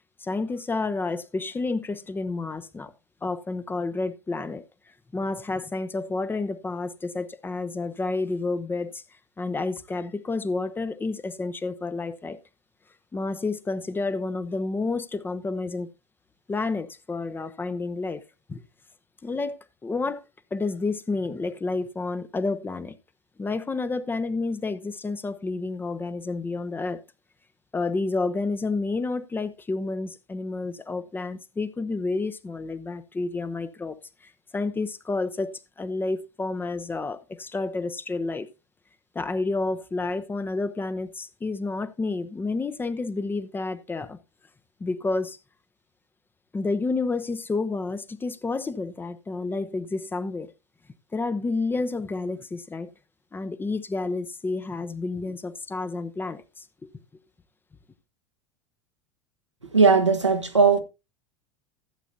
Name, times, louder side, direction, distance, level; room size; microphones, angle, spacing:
voice 1, 0.2-2.9 3.2-4.6 5.1-9.0 9.4-12.4 13.1-15.9 16.5-18.2 18.5-18.6 19.2-20.2 20.5-23.0 23.4-27.0 27.7-34.0 34.2-38.5 39.1-44.2 44.8-45.4 46.5-50.5 51.1-52.9 53.3-56.7, left 3 dB, 15° left, 0.9 m, -30 dB
voice 2, 59.7-60.8, right 5 dB, 90° right, 1.5 m, -18 dB
15.5 x 8.3 x 2.8 m
figure-of-eight pair, 80°, 15 cm